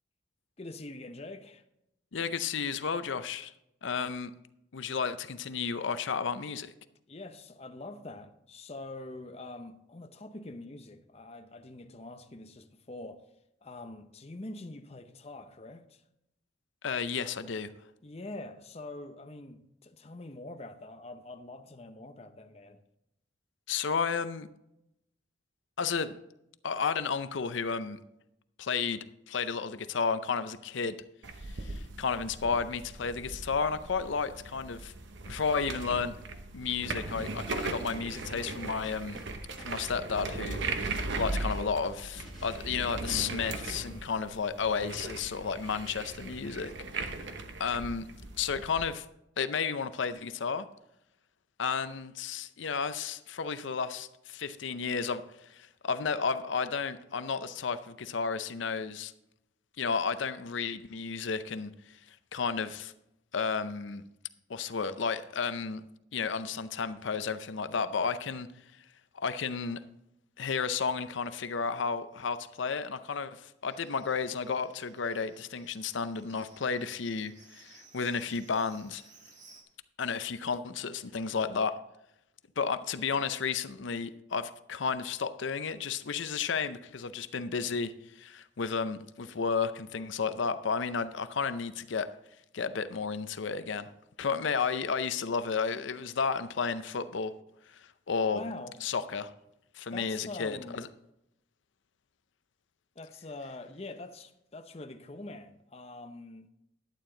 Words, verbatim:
Good to see you again, Jake. Yeah, good to see you as well, Josh. Um, would you like to continue our chat about music? Yes, I'd love that. So, um, on the topic of music, I, I didn't get to ask you this just before. Um, so you mentioned you play guitar, correct? Uh, yes, I do. Yeah. So, I mean, t tell me more about that. I'd, I'd love to know more about that, man. So I um, as a, I had an uncle who um played played a lot of the guitar, and kind of as a kid, kind of inspired me to play the guitar, and I quite liked kind of before I even learned music, I, I kind of got my music taste from my um from my stepdad who liked kind of a lot of uh, you know like the Smiths and kind of like Oasis, sort of like Manchester music. Um, so it kind of it made me want to play the guitar, and you know, I was, probably for the last fifteen years, I've I've never I've, I don't I'm not the type of guitarist who knows, you know, I don't read music and kind of um, what's the word like um, you know understand tempos, everything like that. But I can I can hear a song and kind of figure out how how to play it. And I kind of I did my grades and I got up to a grade eight distinction standard, and I've played a few within a few bands and at a few concerts and things like that. But uh, to be honest, recently I've kind of stopped doing it, just which is a shame because I've just been busy with um with work and things like that. But I mean, I, I kind of need to get get a bit more into it again. But me, I I used to love it. I, it was that and playing football or Wow. soccer for me as That's a kid. I um, was- that's uh, yeah, that's that's really cool, man. Um,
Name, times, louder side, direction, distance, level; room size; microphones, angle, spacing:
voice 1, 0.6-1.6 7.1-13.2 13.6-16.0 18.0-22.8 98.3-98.7 99.9-100.8 103.0-106.5, left 2 dB, 30° left, 0.7 m, -44 dB
voice 2, 2.1-3.5 3.8-4.3 4.7-6.7 16.8-17.7 23.7-24.5 25.8-26.1 26.6-28.0 28.6-31.0 31.5-34.9 35.3-36.1 36.5-39.2 39.6-46.7 47.6-48.0 48.4-49.0 49.4-50.7 51.6-55.2 55.5-59.1 59.8-62.0 62.3-62.9 63.3-64.0 64.5-65.8 66.1-68.5 69.1-69.8 70.4-79.0 80.0-81.8 82.6-87.9 88.2-92.1 92.5-93.9 94.2-97.3 97.7-98.4 98.8-99.3 99.7-100.9, left 5 dB, 70° left, 0.6 m, -32 dB
Wheels Rolling Wooden Floor, 31.2-48.8, right 3 dB, 65° right, 0.9 m, -39 dB
sound 1, 37.2-42.5, left 1 dB, ahead, 2.6 m, -51 dB
Livestock farm animals working animals, 73.7-79.6, right 3 dB, 40° right, 1.7 m, -58 dB
11.5 x 9.0 x 3.8 m
head